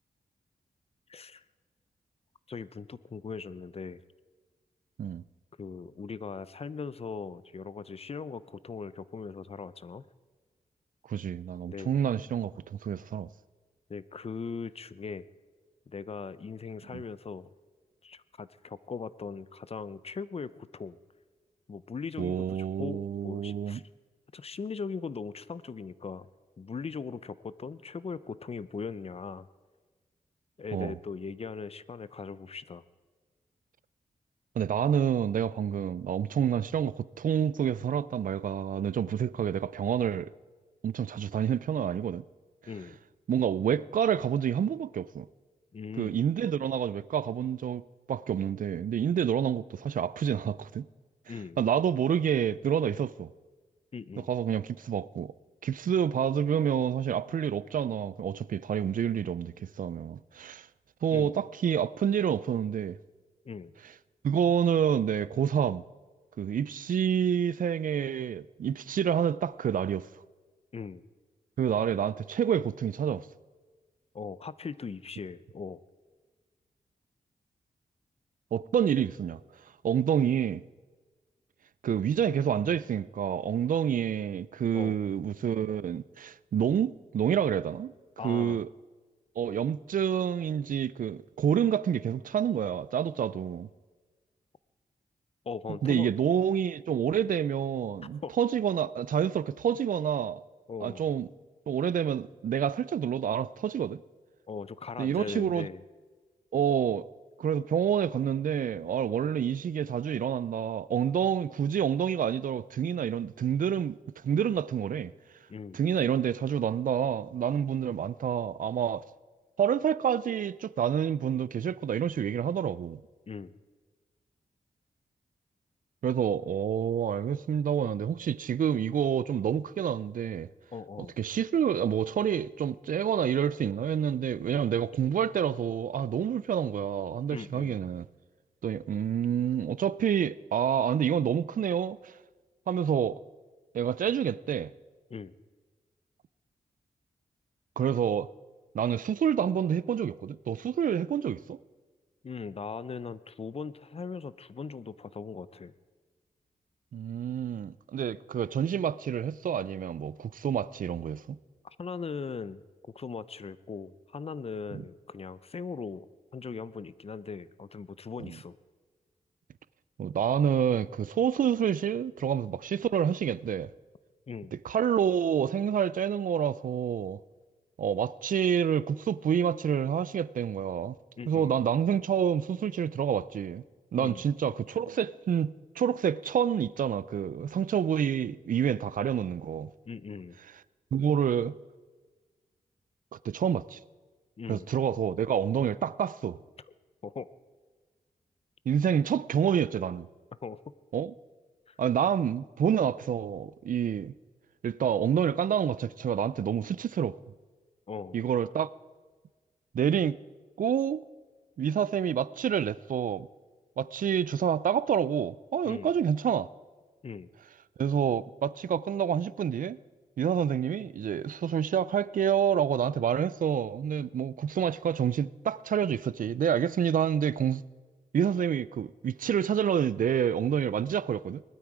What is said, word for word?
갑자기 문득 궁금해졌는데, 음, 그, 우리가 살면서 여러 가지 시련과 고통을 겪으면서 살아왔잖아? 그지. 난 근데, 엄청난 시련과 고통 속에서 살아왔어. 근데 그 중에 내가 인생 음. 살면서 가- 겪어봤던 가장 최고의 고통, 뭐 물리적인 것도 좋고, 뭐 시- 오, 살짝 심리적인 건 너무 추상적이니까 물리적으로 겪었던 최고의 고통이 뭐였냐에 대해 어. 또 얘기하는 시간을 가져봅시다. 근데 나는 내가 방금 나 엄청난 시련과 고통 속에서 살아왔단 말과는 좀 무색하게 내가 병원을 엄청 자주 다니는 편은 아니거든. 음, 뭔가 외과를 가본 적이 한 번밖에 없어. 그 음, 인대 늘어나가지고 외과 가본 적밖에 없는데, 근데 인대 늘어난 것도 사실 아프진 않았거든. 음, 나도 모르게 늘어나 있었어. 음, 그래서 음, 가서 그냥 깁스 받고. 깁스 받으면 사실 아플 일 없잖아. 어차피 다리 움직일 일이 없는데, 깁스하면. 또 음, 딱히 아픈 일은 없었는데, 음, 그거는 내 고삼, 그 입시생의, 입시를 하는 딱 그 날이었어. 음. 그 날에 나한테 최고의 고통이 찾아왔어. 어, 하필 또 입시에, 어, 어떤 일이 있었냐. 엉덩이에, 그 위자에 계속 앉아있으니까 엉덩이에 그 어, 무슨 농? 농이라 그래야 되나? 아, 그, 어, 염증인지 그 고름 같은 게 계속 차는 거야. 짜도 짜도. 어, 방금 근데 이게 터졌, 농이 좀 오래되면 터지거나, 자연스럽게 터지거나, 아, 어, 좀, 좀 오래되면 내가 살짝 눌러도 알아서 터지거든? 어, 좀 근데 이런 가라앉아야 식으로, 되는데, 어, 그래서 병원에 갔는데, 아, 원래 이 시기에 자주 일어난다. 엉덩이, 굳이 엉덩이가 아니더라도 등이나 이런, 등드름, 등드름 같은 거래. 음, 등이나 이런 데 자주 난다. 나는 분들 많다. 아마 서른 살까지 쭉 나는 분도 계실 거다. 이런 식으로 얘기를 하더라고. 음, 그래서, 어, 알겠습니다 하고 하는데, 혹시 지금 이거 좀 너무 크게 나는데, 어, 어, 어떻게 시술, 뭐 처리 좀 째거나 이럴 수 있나 했는데, 왜냐면 내가 공부할 때라서, 아, 너무 불편한 거야. 한 음, 달씩 음, 하기에는. 또, 음, 어차피, 아, 아, 근데 이건 너무 크네요. 하면서 얘가 째주겠대. 음, 그래서 나는 수술도 한 번도 해본 적이 없거든? 너 수술 해본 적 있어? 음, 나는 한 두 번, 살면서 두 번 정도 받아본 것 같아. 음, 근데 그 전신 마취를 했어? 아니면 뭐 국소 마취 이런 거였어? 하나는 국소 마취를 했고, 음, 하나는 그냥 생으로 한 적이 한 번 있긴 한데, 아무튼 뭐 두 번 음. 있어. 어, 나는 그 소수술실 들어가면서 막 시술을 하시겠대. 음, 근데 칼로 생살 째는 거라서 어, 마취를 국소 부위 마취를 하시겠다는 거야. 음, 그래서 난 음, 난생 처음 수술실 들어가 봤지. 난 음, 진짜 그 초록색 음, 초록색 천 있잖아. 그 상처 부위 이외엔 다 가려놓는 거. 음, 음, 그거를 그때 처음 봤지. 그래서 음, 들어가서 내가 엉덩이를 딱 깠어. 어, 인생 첫 경험이었지 나는. 어, 어? 아, 난 보는 앞에서 이 일단 엉덩이를 깐다는 것 자체가 나한테 너무 수치스러워. 어, 이거를 딱 내리고 의사쌤이 마취를 냈어. 마취 주사 따갑더라고. 아, 음, 여기까지는 괜찮아. 음, 그래서 마취가 끝나고 한 십 분 뒤에 의사 선생님이 이제 수술 시작할게요 라고 나한테 말을 했어. 근데 뭐 국수마취과 정신 딱 차려져 있었지. 네, 알겠습니다 하는데 공... 의사 선생님이 그 위치를 찾으려고 내 엉덩이를 만지작거렸거든.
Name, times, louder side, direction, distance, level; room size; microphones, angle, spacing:
voice 1, 1.1-1.4 2.5-4.0 5.6-10.0 11.7-11.9 13.9-15.2 15.9-17.5 18.0-21.0 21.7-23.8 24.3-26.3 26.6-29.5 30.6-32.8 42.7-43.0 45.7-46.2 51.3-51.6 53.9-54.3 61.1-61.4 63.4-63.7 70.7-71.0 74.1-75.8 84.7-85.0 88.2-88.6 95.5-96.1 98.2-98.4 100.7-101.1 104.5-105.8 115.5-115.8 123.3-123.5 130.7-131.2 137.3-137.8 145.1-145.3 152.2-155.7 161.8-162.6 162.9-166.1 166.3-168.6 174.3-174.6 181.2-181.6 184.0-184.2 189.9-190.4 194.4-194.7 197.0-197.3 200.4-200.6 201.7-201.8 207.9-208.2 215.6-215.9 217.0-217.3, left 5 dB, 45° left, 0.6 m, -39 dB
voice 2, 11.1-13.3 16.9-17.0 22.2-23.8 30.7-31.0 34.6-40.3 40.8-42.2 43.3-45.3 46.0-47.8 48.1-50.9 51.6-53.3 54.2-55.3 55.6-60.7 61.0-63.0 64.2-65.8 66.4-70.1 71.6-73.3 78.5-79.4 79.8-80.6 81.8-87.9 88.2-88.7 89.4-93.7 95.8-100.4 100.8-101.3 101.7-104.0 105.0-105.7 106.5-107.1 107.4-114.0 114.2-115.1 115.7-119.0 119.6-123.0 126.0-130.5 131.2-138.1 138.6-142.1 142.7-143.2 143.7-144.7 147.8-148.3 148.7-151.6 156.9-161.4 164.7-164.8 168.2-168.4 170.0-173.7 174.6-177.2 177.8-181.0 181.3-183.6 183.9-189.7 190.9-191.6 193.1-193.8 194.5-196.4 198.7-200.1 200.9-201.1 201.8-204.1 204.6-207.2 208.1-208.7 209.7-210.2 210.6-211.0 211.6-213.3 213.8-216.5 217.8-219.8 220.2-227.6 228.1-231.4, right 8 dB, 70° right, 0.4 m, -28 dB
19.5 x 12.5 x 4.8 m
wide cardioid pair, 80°, 14 cm